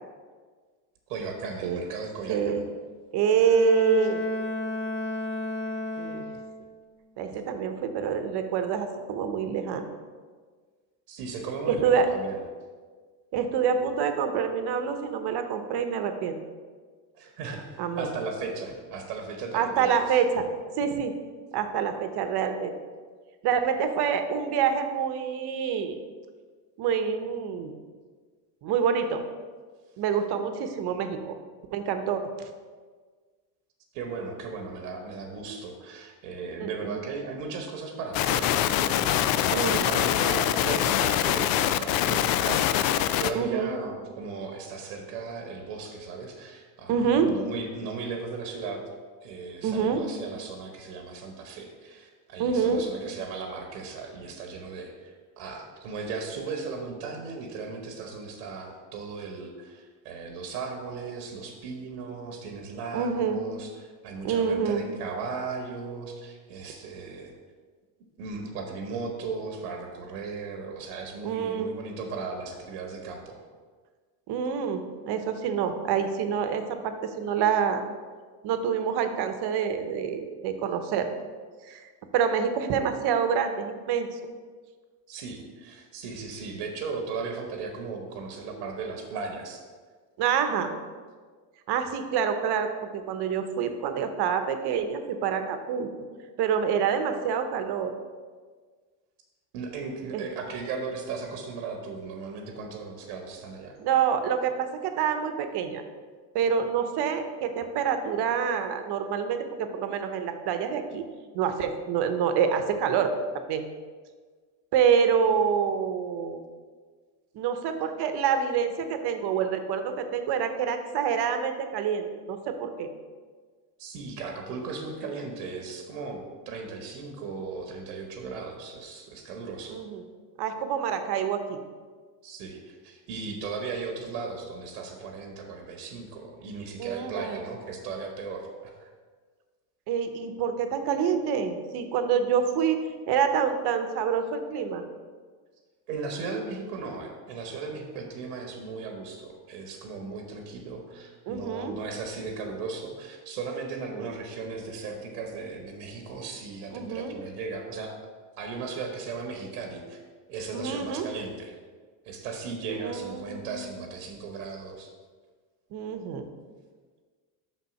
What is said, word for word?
Coyoacán, el mercado de Coyoacán. Sí. Eh, a ese también fui, pero el recuerdo es así como muy lejano. Sí, se come muy bien también. Estuve a punto de comprarme una blusa y no me la compré y me arrepiento. Hasta la fecha, hasta la fecha. Hasta la fecha, sí, sí, hasta la fecha realmente. Realmente fue un viaje muy, muy, muy bonito. Me gustó muchísimo México, me encantó. Qué bueno, qué bueno, me da, me da gusto. Eh, de verdad que hay, hay muchas cosas para hacer. Ya como está cerca el bosque, ¿sabes? Uh-huh. no, muy, no muy lejos de la ciudad, eh, saliendo uh-huh. hacia la zona que se llama Santa Fe. Ahí uh-huh. está la zona que se llama La Marquesa y está lleno de... Ah, como ya subes a la montaña, literalmente estás donde está todo el... Eh, los árboles, los pinos, tienes lagos, uh-huh. hay mucha uh-huh. venta de caballos, este, cuatrimotos para recorrer, o sea, es muy, uh-huh. muy bonito para las actividades de campo. Mm, eso sí no, ahí sí no, esa parte sí no la, no tuvimos alcance de, de, de conocer. Pero México es demasiado grande, es inmenso. Sí, sí, sí, sí. De hecho, todavía faltaría como conocer la parte de las playas. Ajá. Ah, sí, claro, claro, porque cuando yo fui, cuando yo estaba pequeña, fui para Acapulco, pero era demasiado calor. ¿En, en, ¿A qué calor estás acostumbrada tú? Normalmente, ¿cuántos grados están allá? No, lo que pasa es que estaba muy pequeña, pero no sé qué temperatura normalmente, porque por lo menos en las playas de aquí no hace, no, no, eh, hace calor también. Pero no sé por qué la vivencia que tengo o el recuerdo que tengo era que era exageradamente caliente, no sé por qué. Sí, Acapulco es muy caliente, es como treinta y cinco o treinta y ocho grados, es, es caluroso. Uh-huh. Ah, es como Maracaibo aquí. Sí, y todavía hay otros lados donde estás a cuarenta, cuarenta y cinco y ni siquiera uh-huh. hay playa, ¿no? Que es todavía peor. Eh, ¿Y por qué tan caliente? Sí, cuando yo fui era tan, tan sabroso el clima. En la Ciudad de México no, en la Ciudad de México el clima es muy a gusto, es como muy tranquilo, no, uh-huh. no es así de caluroso. Solamente en algunas regiones desérticas de, de México sí la temperatura uh-huh. llega. O sea, hay una ciudad que se llama Mexicali, esa es la uh-huh. ciudad más caliente. Esta sí llega a cincuenta, cincuenta y cinco grados. Uh-huh.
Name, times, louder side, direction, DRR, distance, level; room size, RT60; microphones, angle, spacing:
voice 1, 1.1-2.7 11.1-12.4 17.1-19.9 33.9-48.8 49.2-67.3 68.2-73.4 85.1-89.6 99.5-103.8 123.8-129.8 132.2-138.9 145.9-157.9 158.4-160.0 160.3-161.6 162.0-164.9, right 4 dB, 85° right, 2 dB, 1.1 m, -36 dB
voice 2, 2.3-2.6 3.1-4.2 6.0-6.2 7.2-9.8 11.8-12.1 13.3-16.3 17.8-18.1 19.5-20.5 20.8-21.1 21.5-22.7 23.4-25.9 26.8-27.7 28.6-29.2 30.0-31.4 31.7-32.5 36.6-37.0 39.5-39.8 43.3-43.7 46.9-47.3 49.6-50.0 52.4-52.8 62.9-63.4 64.2-64.8 71.2-71.7 74.3-77.8 78.4-81.1 81.7-84.2 90.2-90.7 91.7-95.9 96.4-97.9 100.1-100.2 103.8-105.8 106.3-111.0 111.3-113.6 114.7-116.4 117.3-122.9 129.7-130.0 130.4-131.6 136.8-137.4 139.9-142.8 143.1-144.8 151.3-151.8 153.9-154.1 156.7-157.1 160.5-161.1 162.7-163.7 165.7-166.3, right 7 dB, 55° right, 8 dB, 0.9 m, -27 dB
Bowed string instrument, 3.4-6.8, left 2 dB, 25° left, 0.9 m, -33 dB
sound 1, 38.1-43.3, left 11 dB, 50° left, 0.5 m, -24 dB
5.9 x 4.2 x 5.7 m, 1.5 s
supercardioid pair, 85°, 48 cm